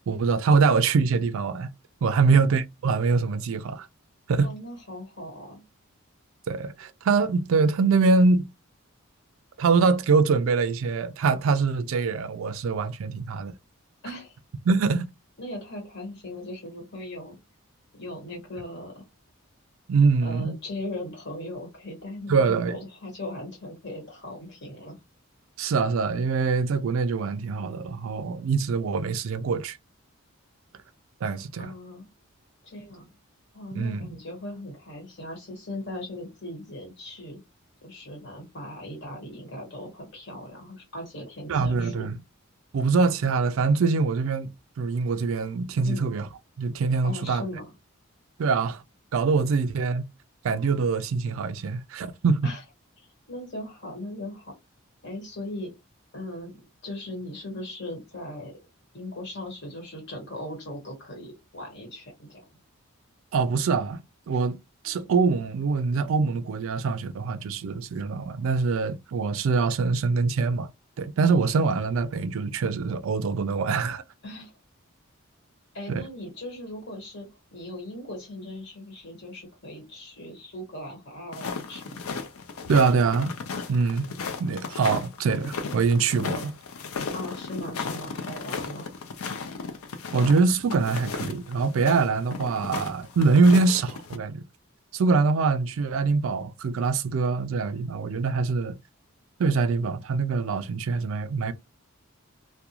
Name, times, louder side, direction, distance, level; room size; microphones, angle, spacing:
voice 1, 0.1-1.7 2.0-3.9 4.3-4.5 6.5-8.4 9.6-13.6 14.7-15.1 19.9-20.6 22.3-22.8 25.6-29.8 31.2-31.7 33.7-34.1 41.5-42.2 42.7-44.5 44.8-46.3 46.6-47.4 48.4-48.8 49.1-50.0 50.4-52.4 63.3-64.0 64.3-64.6 64.8-70.7 71.0-74.0 75.9-76.0 82.7-83.3 83.7-84.1 84.4-86.5 90.1-94.4 94.9-98.8 99.4-101.5, right 4 dB, 65° right, 0.3 m, -24 dB
voice 2, 4.4-5.6 14.0-14.4 15.4-17.4 18.0-19.0 20.2-25.0 31.6-32.1 32.6-33.1 33.5-37.4 37.8-42.1 45.8-46.1 47.0-47.7 52.4-52.6 53.0-54.5 55.0-55.7 56.1-56.6 56.8-58.5 58.9-62.4 74.2-74.5 75.7-82.0 87.1-88.9, left 1 dB, 50° left, 1.4 m, -38 dB
sound 1, 81.3-94.2, left 5 dB, 75° left, 0.5 m, -35 dB
2.3 x 2.2 x 2.9 m
head